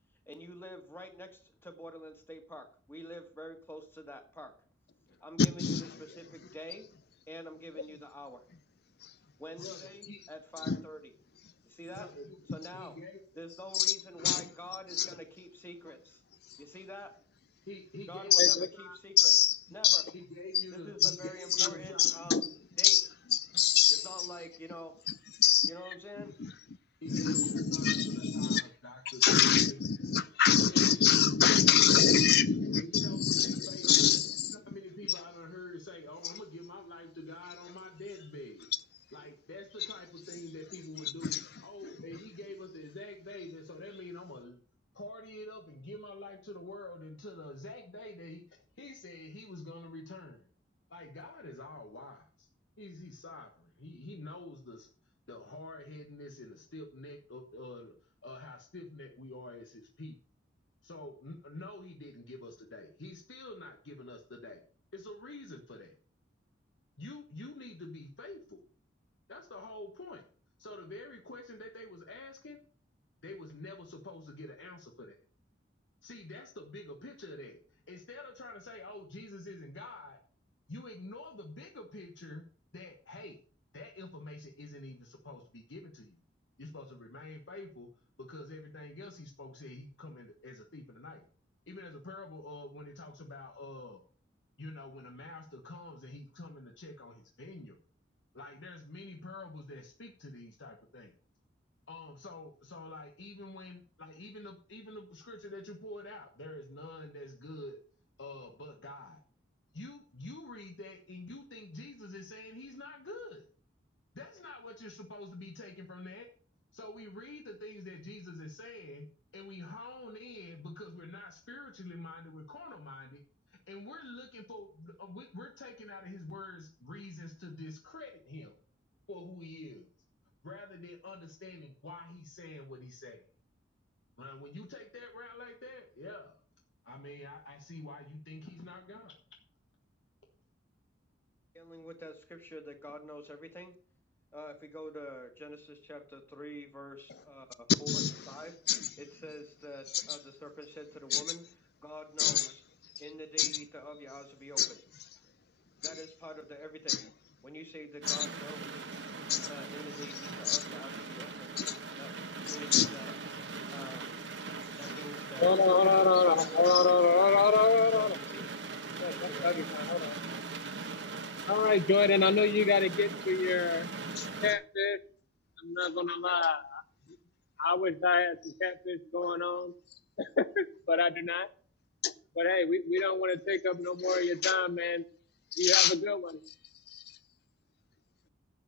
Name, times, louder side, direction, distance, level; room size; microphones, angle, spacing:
voice 1, 0.3-4.5 5.2-6.8 7.3-8.4 9.4-11.1 11.6-12.1 12.5-12.9 13.3-16.2 16.6-17.1 18.1-19.3 19.7-20.0 20.7-22.5 22.8-23.0 23.9-24.9 25.6-26.3 141.5-143.7 144.3-148.5 149.0-152.6 153.0-154.8 155.1-155.3 155.8-157.0 157.4-158.8 159.3-161.5 161.9-162.1 162.5-163.1 163.5-164.1 164.8-165.5 165.8-167.3 167.8-168.5 169.1-169.7, left 1 dB, 10° left, 1.7 m, -47 dB
voice 2, 5.4-5.8 10.7-10.8 13.7-13.9 14.2-14.4 15.0-15.1 18.3-18.7 19.2-19.6 19.8-20.0 20.5-20.6 21.0-21.1 21.5-21.7 22.0-22.5 22.8-24.1 25.4-25.7 26.4-26.5 27.1-28.6 29.2-34.5 41.3-41.4 147.9-148.1 148.7-148.8 151.1-151.2 152.2-152.5 153.4-153.5 154.6-154.7 156.9-157.0 158.1-158.2 159.3-159.5 160.5-160.6 161.6-161.8 162.5-162.9 165.4-168.2 169.0-170.2 171.5-173.9 174.2-175.0 175.6-176.8 177.6-179.7 180.2-181.5 182.0-185.0 185.5-186.4 186.9-187.0, left 7 dB, 55° left, 0.6 m, -26 dB
voice 3, 9.6-10.2 11.9-12.4 12.7-13.2 17.7-18.9 20.1-22.0 27.0-30.2 30.6-31.1 31.4-32.1 32.8-33.9 34.7-38.7 39.1-41.4 41.6-44.6 44.9-50.5 50.9-52.5 52.8-54.9 55.3-60.1 60.8-64.6 64.9-66.0 67.0-68.6 69.3-70.3 70.6-72.6 73.2-75.2 76.0-77.6 77.9-80.2 80.7-82.4 82.7-83.4 83.7-86.2 86.6-87.9 88.2-91.3 91.7-94.0 94.6-97.8 98.3-101.1 101.9-107.8 108.2-109.2 109.7-113.4 114.1-116.3 116.7-119.1 119.3-123.2 123.5-128.5 129.1-129.9 130.4-133.2 134.2-136.4 136.8-139.2, left 2 dB, 75° left, 1.3 m, -47 dB
sound 1, 158.0-174.5, right 3 dB, 65° right, 1.3 m, -41 dB
11.0 x 7.0 x 6.7 m
head